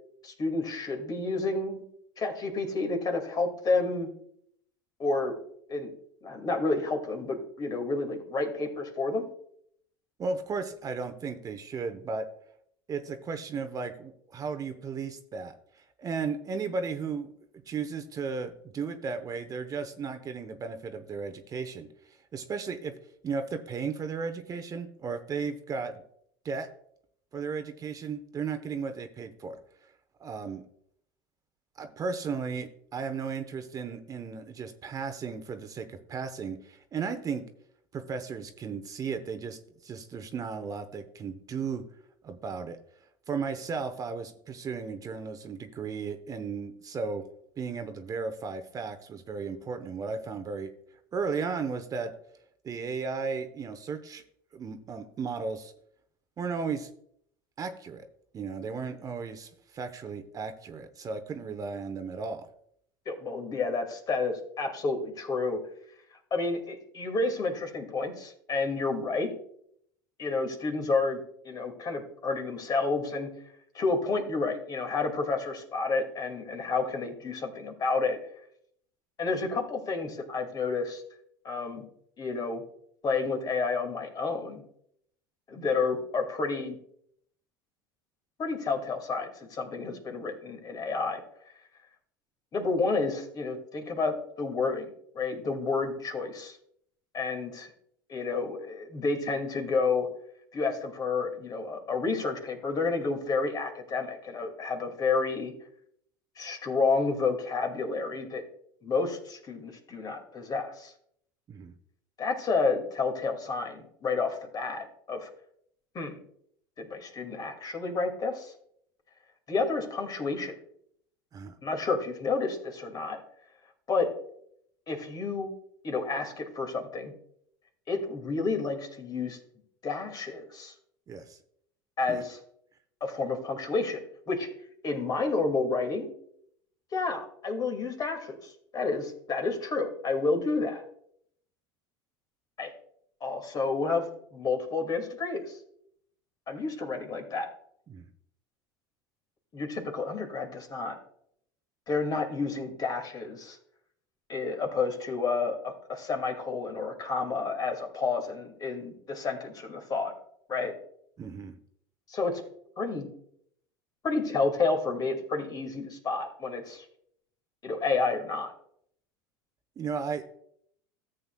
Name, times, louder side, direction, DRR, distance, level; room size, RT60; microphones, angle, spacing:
voice 1, 0.2-1.8 2.2-4.1 5.0-5.4 5.7-5.9 6.2-9.2 63.1-65.6 66.3-69.3 70.2-71.2 71.4-73.3 73.7-78.2 79.2-81.0 81.4-81.8 82.2-82.6 83.0-84.6 85.5-86.8 88.4-91.2 92.5-96.6 97.1-97.7 98.1-100.1 100.5-105.5 106.4-108.4 108.8-110.9 112.2-115.3 115.9-116.2 116.8-118.5 119.5-120.6 121.6-123.2 123.9-124.1 124.9-125.5 125.8-127.1 127.9-129.4 129.8-130.7 132.0-132.4 133.0-134.5 134.8-136.1 136.9-140.8 142.6-142.7 143.2-145.6 146.5-147.5 149.5-150.9 151.9-153.6 154.3-160.1 160.5-160.7 162.1-162.4 162.8-163.1 164.0-166.9 167.6-168.5, left 4 dB, 35° left, 4 dB, 2.1 m, -30 dB
voice 2, 10.2-12.3 12.9-17.3 17.7-22.9 23.2-26.0 26.4-26.7 27.3-29.6 30.2-30.6 31.8-37.4 37.9-41.8 42.2-42.8 43.3-47.2 47.6-50.7 51.1-52.1 52.6-54.2 54.5-55.7 56.4-56.9 57.6-58.1 58.3-62.5 111.5-111.7 121.3-121.5 131.1-131.4 132.1-132.2 147.9-148.1 161.2-161.6 169.8-170.2, right 5 dB, 30° right, 8 dB, 0.8 m, -35 dB
13.5 x 7.8 x 2.3 m, 0.70 s
hypercardioid pair, 90°, 12 cm